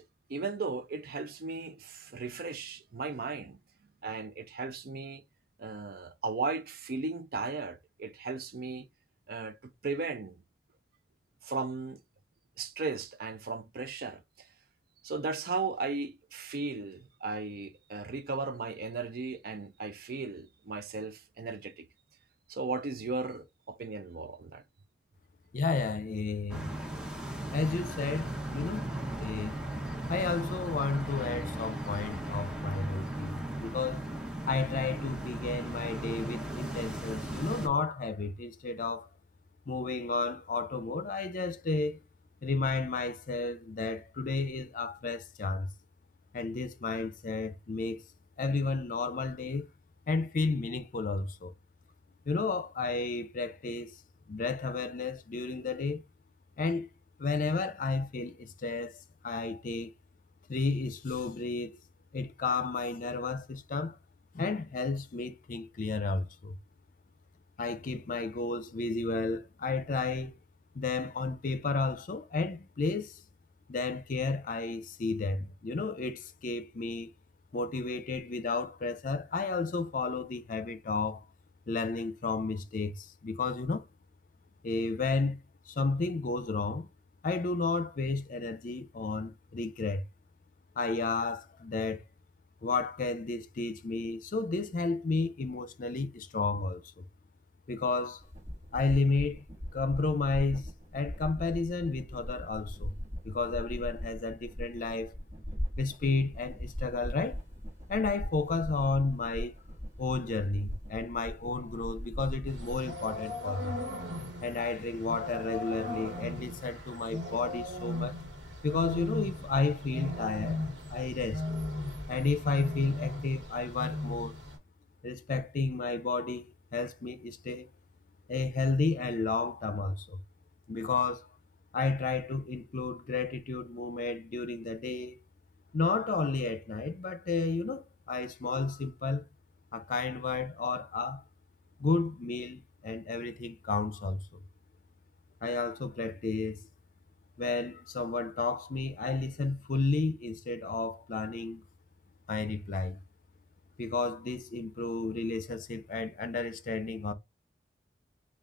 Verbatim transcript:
even though it helps me f- refresh my mind, and it helps me uh, avoid feeling tired. It helps me uh, to prevent from stressed and from pressure. So that's how I feel. I uh, recover my energy and I feel myself energetic. So what is your opinion more on that? Yeah, yeah. eh, as you said, you know, eh, I also want to add some point of my routine because I try to begin my day with intentions, you know, not habit. Instead of moving on auto mode, I just uh, remind myself that today is a fresh chance, and this mindset makes everyone normal day and feel meaningful also. You know, I practice breath awareness during the day, and whenever I feel stress, I take three slow breaths. It calms my nervous system and helps me think clear also. I keep my goals visual. I try them on paper also and place them care I see them. You know, it's keep me motivated without pressure. I also follow the habit of learning from mistakes because you know eh, when something goes wrong, I do not waste energy on regret. I ask that what can this teach me? So this helped me emotionally strong also because I limit compromise and comparison with other also because everyone has a different life speed and struggle, right? And I focus on my own journey and my own growth because it is more important for me. And I drink water regularly and listen to my body so much because you know if I feel tired I rest, and if I feel active I work more. Respecting my body helps me stay a healthy and long term also because I try to include gratitude movement during the day, not only at night but uh, you know a small simple a kind word or a good meal and everything counts also. I also practice when someone talks me I listen fully instead of planning my reply because this improve relationship and understanding of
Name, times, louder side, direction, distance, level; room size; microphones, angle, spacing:
voice 1, 0.3-3.6 4.0-5.2 5.6-8.9 9.3-9.6 9.8-10.4 11.4-12.0 12.6-14.2 15.0-21.8 22.5-24.6, right 4 dB, 55° right, 0.5 m, -36 dB
voice 2, 25.5-26.7 27.5-28.8 29.2-29.6 30.1-34.0 34.5-39.1 39.7-42.0 42.4-45.7 46.3-48.0 48.4-49.7 50.1-51.5 52.3-54.0 54.3-56.0 56.6-56.9 57.2-59.0 59.2-59.9 60.5-61.8 62.1-64.0 64.3-66.6 67.6-70.4 70.7-73.2 73.7-77.1 77.5-81.2 81.7-83.9 84.6-85.4 85.7-86.9 87.2-90.0 90.8-92.0 92.6-97.1 97.7-98.2 98.7-99.4 99.7-102.9 103.2-105.2 105.8-107.4 107.9-109.5 110.0-113.8 114.4-118.2 118.6-120.6 120.9-121.4 122.1-124.3 125.0-127.7 128.3-130.2 130.7-131.3 131.7-135.2 135.7-139.2 139.7-141.2 141.8-144.4 145.4-146.6 147.4-151.6 152.3-153.0 153.8-157.1, left 3 dB, 50° left, 0.5 m, -32 dB
Kerkklok Desteldonk, 26.5-37.7, right 1 dB, 5° right, 0.6 m, -37 dB
sound 1, 98.2-112.7, equal, 40° right, 1.2 m, -40 dB
sound 2, 112.5-124.6, left 2 dB, 85° right, 1.2 m, -37 dB
3.5 x 2.4 x 3.6 m
head